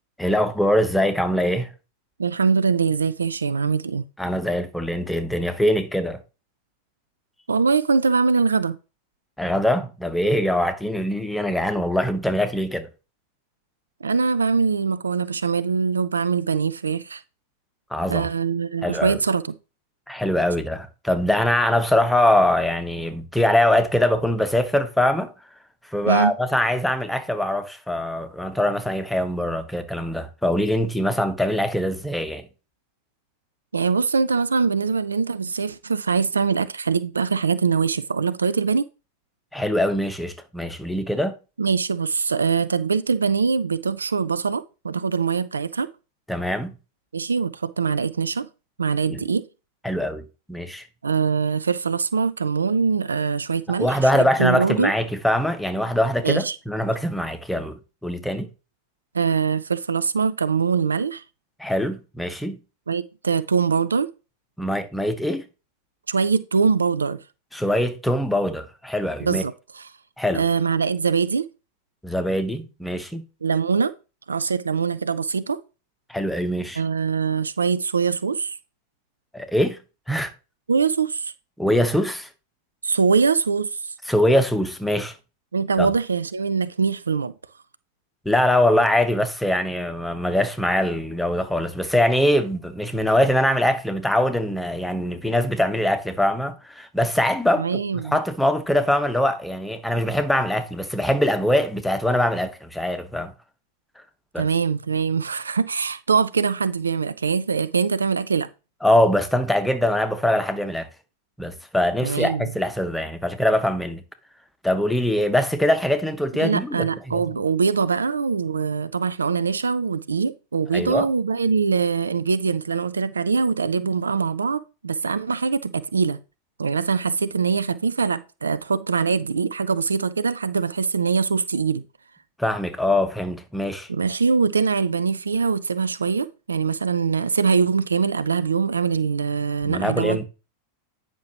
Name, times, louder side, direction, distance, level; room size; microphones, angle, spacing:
voice 1, 0.2-1.7 4.2-6.2 9.4-12.9 17.9-18.3 18.8-19.2 20.1-25.3 25.9-32.5 39.5-41.4 46.3-46.7 49.1-49.2 49.8-50.8 53.7-58.5 61.6-62.6 64.6-65.4 67.5-69.4 70.2-70.4 72.0-73.2 76.1-76.8 79.3-79.8 80.1-80.3 81.6-82.3 84.0-85.2 85.8-85.9 88.2-103.3 104.0-104.1 104.3-104.4 108.8-110.9 111.4-114.0 114.6-117.2 120.7-121.1 132.4-133.9 139.6-140.2, left 1 dB, 5° left, 1.0 m, -23 dB
voice 2, 2.2-4.1 7.5-8.8 14.0-17.2 18.1-19.5 26.1-26.3 33.7-38.9 41.6-45.9 47.1-48.5 48.8-49.4 51.0-53.9 54.1-54.9 56.2-56.6 59.1-61.2 62.9-64.1 66.1-67.2 69.2-69.8 70.3-71.4 73.4-73.9 74.3-75.6 76.8-78.6 80.7-81.3 82.8-83.9 85.5-87.3 97.6-98.2 104.4-108.5 112.0-112.5 116.4-126.2 126.6-131.8 133.9-140.2, right 5 dB, 75° right, 0.4 m, -23 dB
9.4 x 5.9 x 3.0 m
figure-of-eight pair, 90°, 0 cm